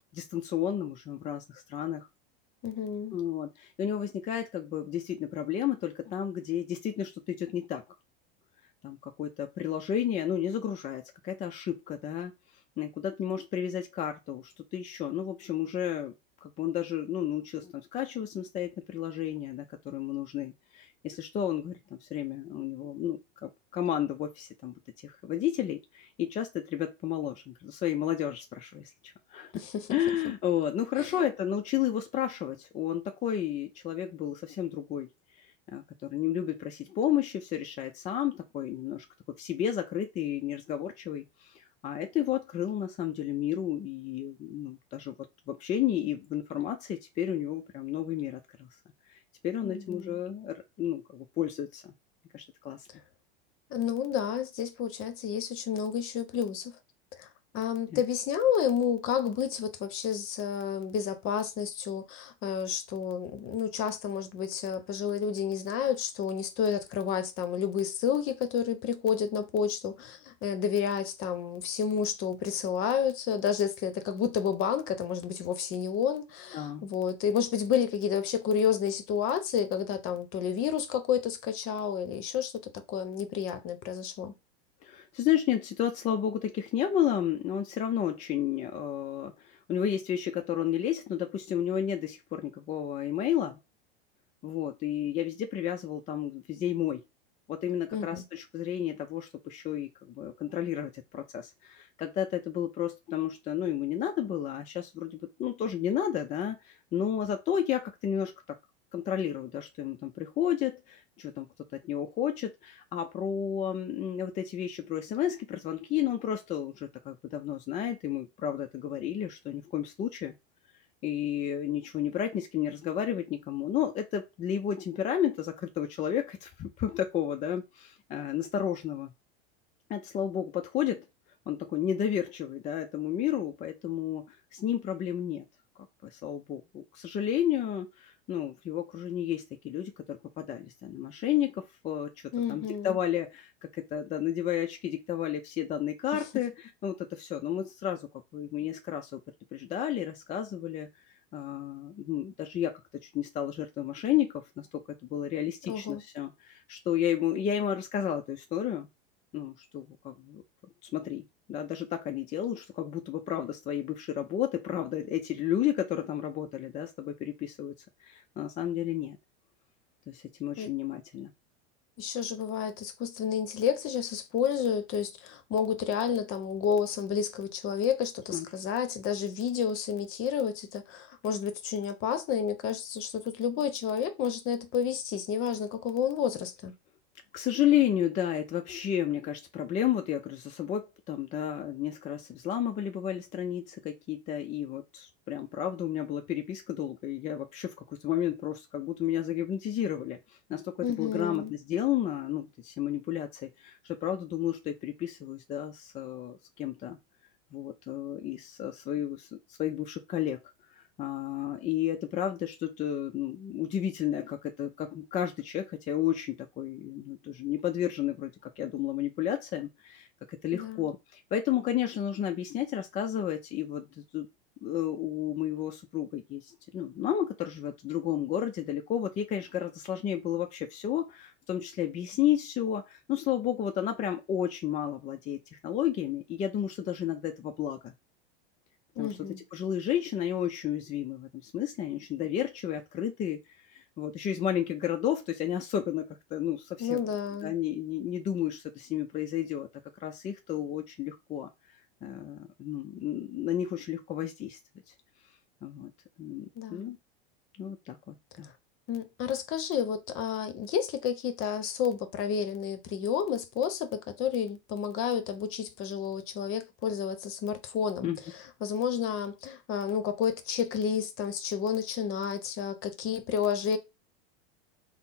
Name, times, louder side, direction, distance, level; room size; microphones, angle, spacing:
voice 1, 0.1-2.1 3.1-7.8 8.8-12.3 12.8-16.1 16.4-24.7 25.0-29.5 29.9-35.1 35.4-39.1 39.4-45.1 45.5-48.7 49.1-49.2 49.4-51.9 52.3-52.9 57.9-58.0 76.5-76.9 84.8-93.6 94.4-97.0 97.5-108.6 108.9-111.5 111.7-120.3 121.0-129.1 129.9-131.0 131.5-135.4 136.0-142.1 142.5-148.1 148.3-149.2 149.5-150.9 151.3-154.8 155.1-158.9 159.3-160.4 160.8-167.7 168.0-169.2 170.1-171.3 178.3-178.5 187.3-207.0 207.5-210.4 210.7-224.3 224.6-237.9 239.0-243.4 243.7-247.0 247.4-249.7 250.0-251.5 252.0-254.6 255.6-255.9 256.2-257.0 257.6-258.5 268.0-268.2, left 10 dB, 25° left, 0.3 m, -32 dB
voice 2, 2.6-3.2 29.5-30.0 31.0-31.2 49.6-50.2 53.7-56.7 57.2-57.3 57.5-82.5 82.9-84.3 97.9-98.2 142.3-143.0 155.7-156.0 170.6-170.7 172.0-186.7 200.8-201.5 220.5-220.9 239.0-239.4 246.8-247.5 256.6-256.9 258.9-268.1 268.6-273.8, left 8 dB, 40° left, 0.8 m, -30 dB
3.6 x 2.0 x 4.1 m
hypercardioid pair, 110°, 32 cm